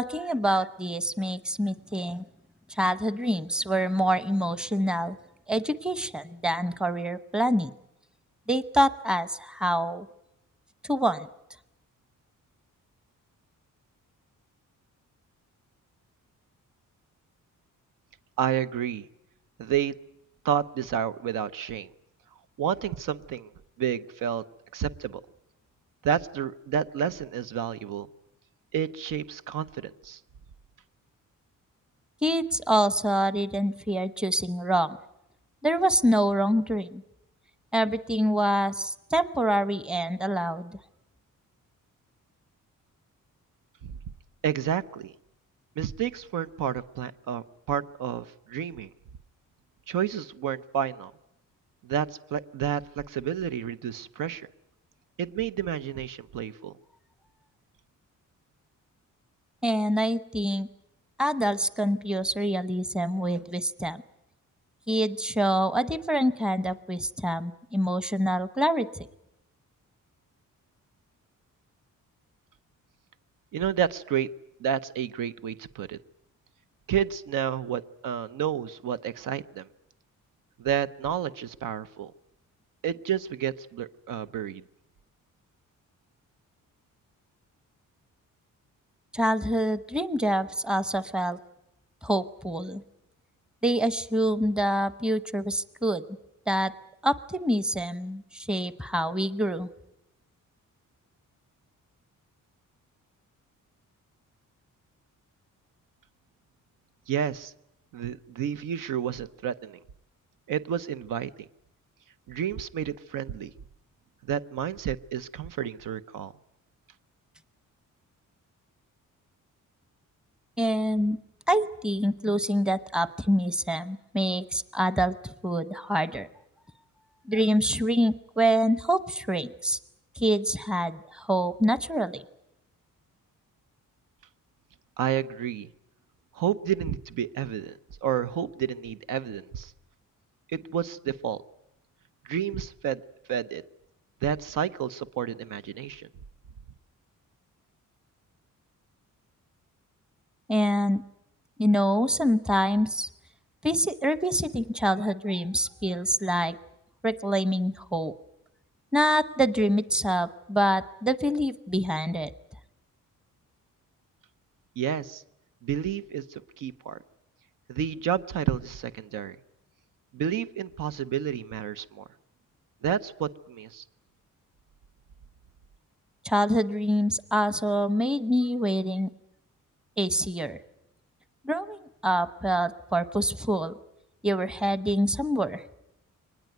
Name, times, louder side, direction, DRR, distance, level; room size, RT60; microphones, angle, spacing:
voice 1, 0.0-2.2 2.7-5.2 5.5-7.7 8.5-10.1 10.8-11.3 32.2-35.0 35.6-37.0 37.7-40.8 59.6-60.7 61.2-64.0 64.9-68.9 89.1-91.4 92.0-92.8 93.6-96.0 96.5-96.7 97.0-99.7 120.6-121.2 121.5-126.3 127.3-129.8 130.2-132.2 150.5-151.0 151.6-153.1 153.6-156.6 157.0-158.1 158.9-162.3 176.2-179.1 180.0-180.6 181.4-181.8 182.0-183.7 184.2-185.6, equal, 5° right, 14 dB, 0.8 m, -26 dB
voice 2, 18.4-19.1 19.6-19.9 20.4-21.9 22.6-23.5 23.8-24.4 24.7-25.2 26.0-28.1 28.7-30.2 43.8-44.0 44.4-45.1 45.8-48.9 49.9-51.1 51.8-52.8 53.1-54.5 55.2-56.7 73.5-74.3 74.6-76.0 76.9-79.7 80.6-82.1 82.8-84.6 107.1-107.5 107.9-109.8 110.5-111.3 112.3-113.5 114.3-116.3 135.0-135.7 136.3-137.7 138.0-139.7 140.5-141.4 142.2-143.0 143.3-143.6 144.2-146.1 164.8-165.2 165.6-167.0 167.7-169.4 170.1-172.0 172.8-173.8, right 9 dB, 85° right, 15 dB, 0.8 m, -30 dB
23.5 x 20.0 x 9.3 m, 0.85 s
cardioid pair, 135°, 32 cm